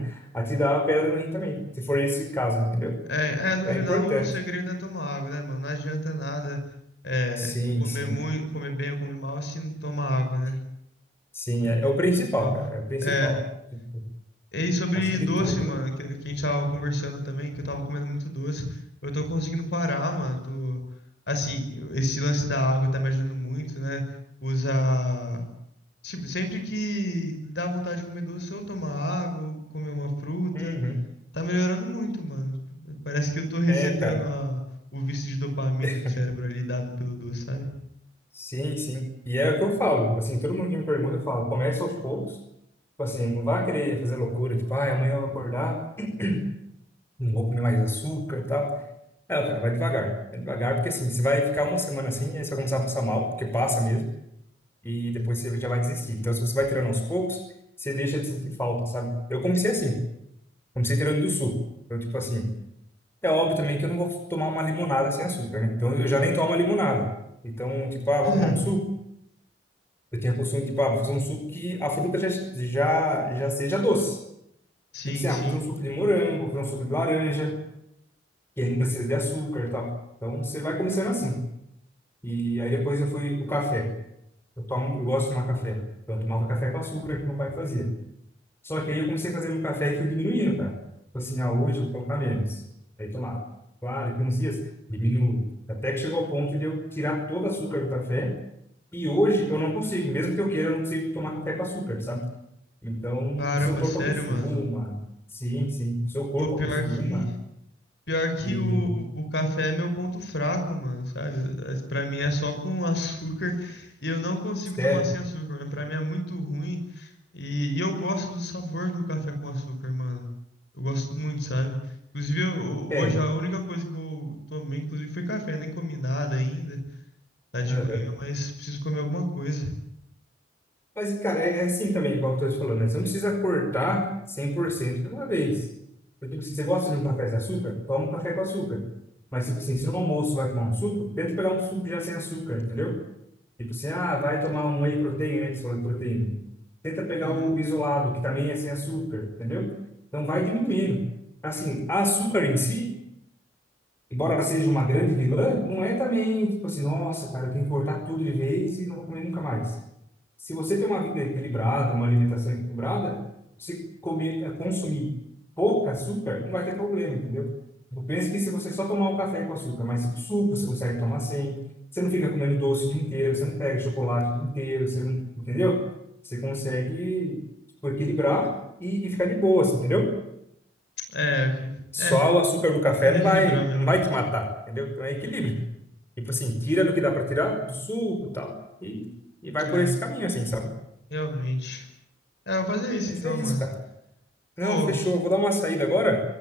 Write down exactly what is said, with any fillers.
a te dar a pedra no rim também, se for esse caso, entendeu? É, é, no É final o importante. segredo é tomar água, né, mano? Não adianta nada é, Sim, comer sim. muito, comer bem ou comer mal se não toma água, né? Sim, é, é o principal, cara, é o É, principal. e Acho sobre que doce, tudo. mano, que, que a gente tava conversando também, que eu tava comendo muito doce, eu tô conseguindo parar, mano. Tô, assim, esse lance da água tá me ajudando muito, né? Usa. Tipo, sempre que dá vontade de comer doce, eu tomar água, ou comer uma fruta, Uhum. tá melhorando muito, mano. Parece que eu tô É, resetando cara. a- o vício de dopamina do cérebro ali dado pelo doce, sabe? Sim, sim. E é o que eu falo. Assim, todo mundo que me pergunta, eu falo, começa aos poucos. Tipo assim, não vai querer fazer loucura, tipo, ah, amanhã eu vou acordar, não vou comer mais açúcar e tal. É, cara, vai devagar. Vai devagar, porque assim, você vai ficar uma semana assim, aí você vai começar a passar mal, porque passa mesmo, e depois você já vai desistir. Então, se você vai tirando aos poucos, você deixa de sentir falta, sabe? Eu comecei assim, comecei tirando do suco. Eu, tipo assim, é óbvio também que eu não vou tomar uma limonada sem açúcar, né? Então, eu já nem tomo a limonada. Então, tipo, ah, vou tomar um suco. Eu tenho a costume de, tipo, ah, fazer um suco que a fruta já, já, já seja doce. Tipo assim, Sim, ah, vou fazer um sim. suco de morango, vou fazer um suco de laranja, que aí não precisa de açúcar e tal. Então você vai começando assim. E aí depois eu fui o café. Eu tomo, eu gosto de tomar café. Então eu tomava café com açúcar que meu pai fazia. Só que aí eu comecei a fazer um café e fui diminuindo, cara. Tipo assim, ah, hoje eu vou colocar menos. Aí tomava. Claro, daqui uns dias diminuo. Até que chegou ao ponto de eu tirar todo o açúcar do café. E hoje eu não consigo, mesmo que eu queira, eu não consigo tomar café com açúcar, sabe? Então, o seu Caramba, corpo sério, mano. acostuma. Sim, sim. O seu Pô, corpo pior que. acostuma. Pior que E o, o café é meu ponto fraco, mano, sabe? É, pra mim é só com açúcar e eu não consigo tomar sem sério. açúcar, mano. Pra mim é muito ruim e, e eu gosto do sabor do café com açúcar, mano. Eu gosto muito, sabe? Inclusive, eu- hoje a É. única coisa que eu tomei, inclusive, foi café, nem comi nada ainda. Tá de manhã, Aham. mas preciso comer alguma coisa. Mas, cara, é é assim também, igual eu tô te falando, né? Você não precisa cortar cem por cento de uma vez. Porque, tipo, se você gosta de um café sem açúcar, toma um café com açúcar. Mas, tipo assim, se no almoço vai tomar um suco, tenta pegar um suco já sem açúcar, entendeu? Tipo assim, ah, vai tomar um whey protein, né? Que você falou de proteína. Tenta pegar o Uhum. isolado, que também é sem açúcar, entendeu? Então vai diminuindo. Assim, açúcar em si, embora ela seja uma grande vilã, não é também, tipo assim, nossa, cara, eu tenho que cortar tudo de vez e não vou comer nunca mais. Se você tem uma vida equilibrada, uma alimentação equilibrada, você comer, eh, consumir pouco açúcar, não vai ter problema, entendeu? Eu penso que se você só tomar o café com açúcar, mas o suco você consegue tomar sem, você não fica comendo doce o dia inteiro, você não pega chocolate o dia inteiro, você não, entendeu? Você consegue, tipo, equilibrar e, e ficar de boa, assim, entendeu? É, Só o é, açúcar do café tem não que equilibrar vai, não vai te mesmo. matar, entendeu? Então é equilíbrio. Tipo assim, tira do que dá pra tirar, do suco e tal, e, e vai por esse É, caminho, assim, sabe? realmente. É, eu vou fazer isso Mas é então, isso, mano. cara. Não, fechou. Vou Pô, dar uma saída agora.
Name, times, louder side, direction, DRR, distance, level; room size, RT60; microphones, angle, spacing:
voice 1, 0.0-3.0 3.7-4.3 7.4-8.2 11.3-13.4 13.9-14.0 15.0-15.8 30.5-31.0 33.7-34.2 35.8-36.1 38.3-42.4 43.0-46.4 47.2-48.7 49.3-54.1 54.8-57.4 57.8-60.0 60.8-61.6 61.9-62.5 63.2-67.1 67.4-68.8 70.1-74.2 75.1-77.6 78.6-79.9 80.2-81.4 82.2-83.9 84.6-85.8 86.1-87.9 88.6-90.7 91.1-92.6 93.0-93.4 93.8-94.6 94.9-95.4 95.7-98.3 98.9-102.3 102.8-105.0 105.3-107.3 108.4-109.0 114.8-115.1 122.9-123.2 127.7-128.0 131.0-135.7 136.2-138.8 139.3-143.0 143.6-146.3 146.8-149.7 150.1-151.0 151.4-152.9 154.1-159.8 160.4-163.2 163.6-165.1 165.6-167.5 167.9-171.6 171.9-175.8 176.2-177.4 177.8-178.5 178.8-180.1 181.9-185.6 186.2-188.5 188.8-189.1 189.4-190.7 193.1-193.7 194.6-196.2, equal, 15° left, 5 dB, 5.2 m, -26 dB
voice 2, 3.1-6.6 7.0-10.6 11.7-12.0 12.4-12.6 13.0-13.4 14.5-18.6 19.0-20.8 21.3-24.0 24.4-25.4 26.0-30.8 31.3-34.6 34.9-37.7 68.2-68.6 74.9-75.6 103.4-104.5 106.4-107.3 108.1-120.2 120.7-121.8 122.1-126.8 127.5-129.7 147.2-147.5 181.1-182.2 183.0-183.9 189.6-189.9 191.1-191.9 192.5-193.6 194.6-194.9, left 1 dB, 65° left, 7 dB, 5.7 m, -29 dB
24.5 x 20.5 x 9.0 m, 0.77 s
head